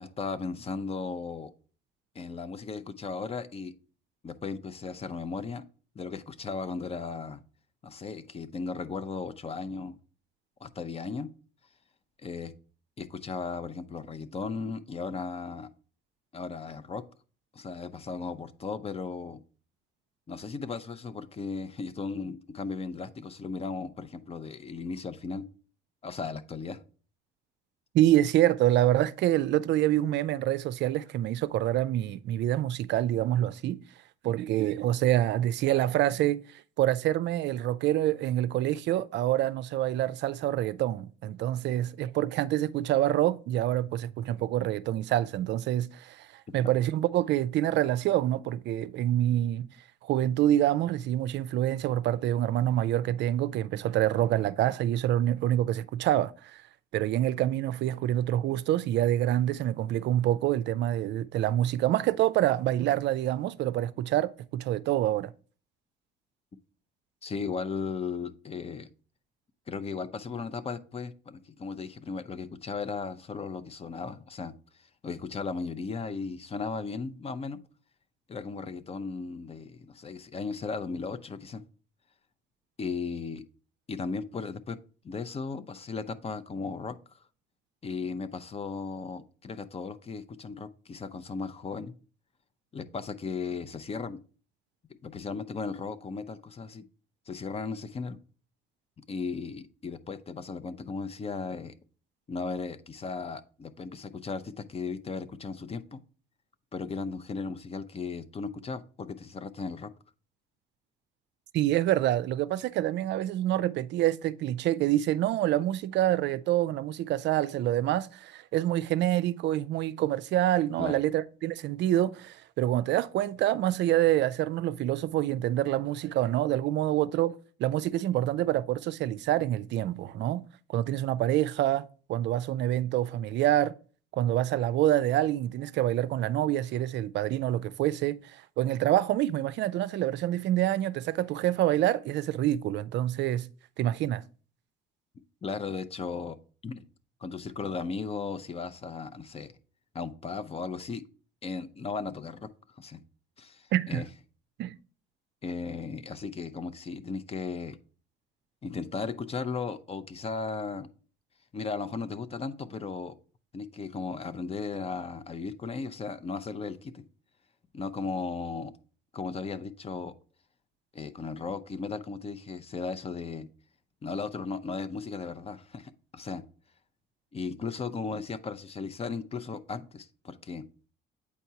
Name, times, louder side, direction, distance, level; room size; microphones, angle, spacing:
voice 1, 0.0-1.5 2.1-3.7 4.2-5.6 6.0-7.4 7.8-10.0 10.6-11.3 12.2-12.5 13.0-15.7 16.3-17.1 17.5-19.4 20.3-25.5 26.0-26.8 67.2-68.9 69.7-74.5 74.8-77.6 78.3-81.6 82.8-83.4 83.9-84.8 85.0-87.1 87.8-91.9 92.7-94.2 95.0-96.8 97.3-98.2 99.1-101.7 102.3-106.0 106.7-109.9 120.8-121.0 145.4-146.4 146.6-146.9 147.2-149.5 149.9-151.0 151.4-153.0 153.4-154.1 155.4-157.8 158.6-160.9 161.5-163.2 163.5-167.0 167.7-168.7 169.1-170.1 170.9-173.5 174.0-176.4 177.3-180.6, left 4 dB, 30° left, 0.6 m, -36 dB
voice 2, 27.9-33.8 34.2-36.4 36.8-46.3 46.5-49.7 50.0-56.6 56.9-65.3 111.5-130.4 130.7-133.7 134.1-143.5 143.8-144.2 153.7-154.0 154.6-154.8, right 13 dB, 65° right, 0.4 m, -26 dB
8.4 x 4.4 x 2.8 m
supercardioid pair, 80°, 20 cm